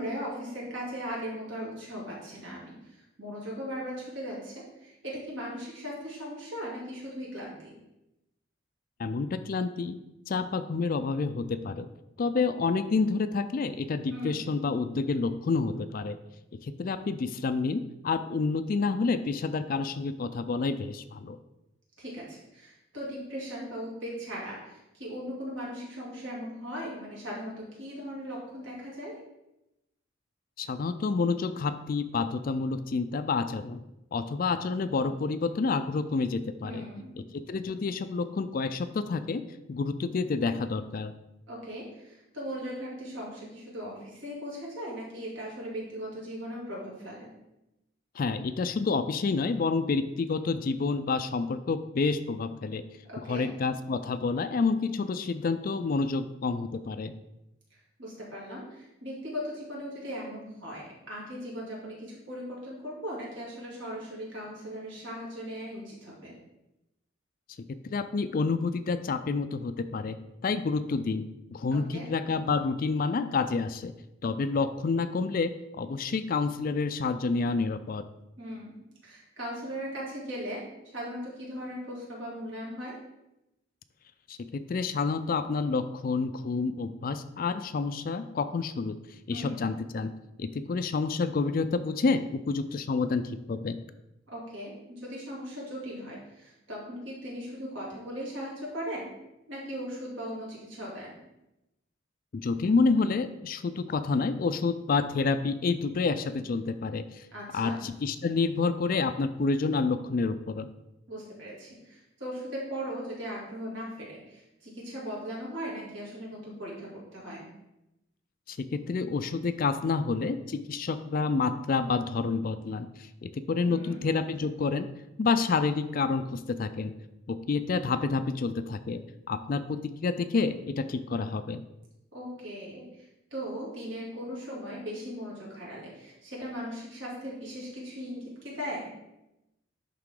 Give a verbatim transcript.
করে অফিসের কাজে আগের মতো আর উৎসাহ পাচ্ছি না আমি। মনোযোগও বারবার ছুটে যাচ্ছে। এটা কি মানসিক স্বাস্থ্যের সমস্যা নাকি শুধুই ক্লান্তি? এমনটা ক্লান্তি, চাপ বা ঘুমের অভাবে হতে পারে। তবে অনেকদিন ধরে থাকলে এটা হুম। ডিপ্রেশন বা উদ্বেগের লক্ষণও হতে পারে। এক্ষেত্রে আপনি বিশ্রাম নিন, আর উন্নতি না হলে পেশাদার কারোর সঙ্গে কথা বলাই বেশ ভালো। ঠিক আছে। তো ডিপ্রেশন বা উদ্বেগ ছাড়া কি অন্য কোনো মানসিক সমস্যা এমন হয়? মানে সাধারণত কি ধরনের লক্ষণ দেখা যায়? সাধারণত মনোযোগ ঘাটতি, বাধ্যতামূলক চিন্তা বা আচরণ, অথবা আচরণে বড় পরিবর্তনে আগ্রহ কমে যেতে পারে। হুম। এক্ষেত্রে যদি এসব লক্ষণ কয়েক সপ্তাহ থাকে, গুরুত্ব দিয়ে তে দেখা দরকার। ওকে। তো মনোযোগ ঘাটতির সমস্যা কি শুধু অফিসেই বোঝা যায় নাকি এটা আসলে ব্যক্তিগত জীবনেও প্রভাব ফেলে? হ্যাঁ, এটা শুধু অফিসেই নয়, বরং ব্যক্তিগত জীবন বা সম্পর্কেও বেশ প্রভাব ফেলে। ওকে। ঘরের কাজ, কথা বলা, এমনকি ছোট সিদ্ধান্তেও মনোযোগ কম হতে পারে। বুঝতে পারলাম। ব্যক্তিগত জীবনেও যদি এমন হয়, আগে জীবনযাপনে কিছু পরিবর্তন করব নাকি আসলে সরাসরি কাউন্সিলরের সাহায্য নেয়াই উচিত হবে? সেক্ষেত্রে আপনি অনুভূতিটা চাপের মতো হতে পারে, তাই গুরুত্ব দিন। ঘুম ওকে। ঠিক রাখা বা রুটিন মানা কাজে আসে। তবে লক্ষণ না কমলে অবশ্যই কাউন্সিলরের সাহায্য নেওয়া নিরাপদ। হুম। কাউন্সিলরের কাছে গেলে সাধারণত কি ধরনের প্রশ্ন বা মূল্যায়ন হয়? সেক্ষেত্রে সাধারণত আপনার লক্ষণ, ঘুম, অভ্যাস আর সমস্যা কখন শুরু, এসব হুম। জানতে চান। এতে করে সমস্যার গভীরতা বুঝে উপযুক্ত সমাধান ঠিক হবে। ওকে। যদি সমস্যা জটিল হয়, তখন কি তিনি শুধু কথা বলেই সাহায্য করেন নাকি ওষুধ বা অন্য চিকিৎসাও দেন? জটিল মনে হলে শুধু কথা নয়, ওষুধ বা থেরাপি এই দুটোই একসাথে চলতে পারে। আচ্ছা। আর চিকিৎসা নির্ভর করে আপনার প্রয়োজন আর লক্ষণের উপর। বুঝতে পেরেছি। তো ওষুধের পরও যদি আগ্রহ না ফেরে, চিকিৎসা বদলানো হয় নাকি আসলে নতুন পরীক্ষা করতে হয়? সেক্ষেত্রে ওষুধে কাজ না হলে চিকিৎসকরা মাত্রা বা ধরন বদলান। এতে করে নতুন হুম। থেরাপি যোগ করেন বা শারীরিক কারণ খুঁজতে থাকেন। প্রক্রিয়াটা ধাপে ধাপে চলতে থাকে। আপনার প্রতিক্রিয়া দেখে এটা ঠিক করা হবে। ওকে। তো দিনের কোনো সময় বেশি মনোযোগ হারালে সেটা মানসিক স্বাস্থ্যের বিশেষ কিছু ইঙ্গিত কি দেয়?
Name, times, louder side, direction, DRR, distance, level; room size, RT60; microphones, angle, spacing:
voice 1, 0.0-7.8 14.1-14.4 22.0-29.1 36.6-37.2 41.5-47.3 53.1-53.5 58.0-66.3 71.9-72.1 78.4-83.0 89.3-89.7 94.3-99.1 99.5-101.2 107.3-107.8 111.1-117.4 123.6-124.0 132.1-138.9, equal, 70° right, -4 dB, 2.7 m, -38 dB
voice 2, 9.0-10.0 10.3-11.9 12.2-16.2 16.6-21.4 30.6-33.8 34.1-36.8 37.3-39.4 39.7-41.1 48.2-52.8 53.3-57.1 67.9-70.2 70.4-71.2 71.5-73.9 74.2-78.0 84.3-89.0 89.3-90.1 90.4-93.8 102.3-107.2 107.5-110.7 118.5-122.9 123.2-124.9 125.2-126.9 127.3-129.0 129.3-131.6, left 4 dB, 45° left, 11 dB, 0.4 m, -29 dB
10.5 x 3.7 x 3.8 m, 0.91 s
head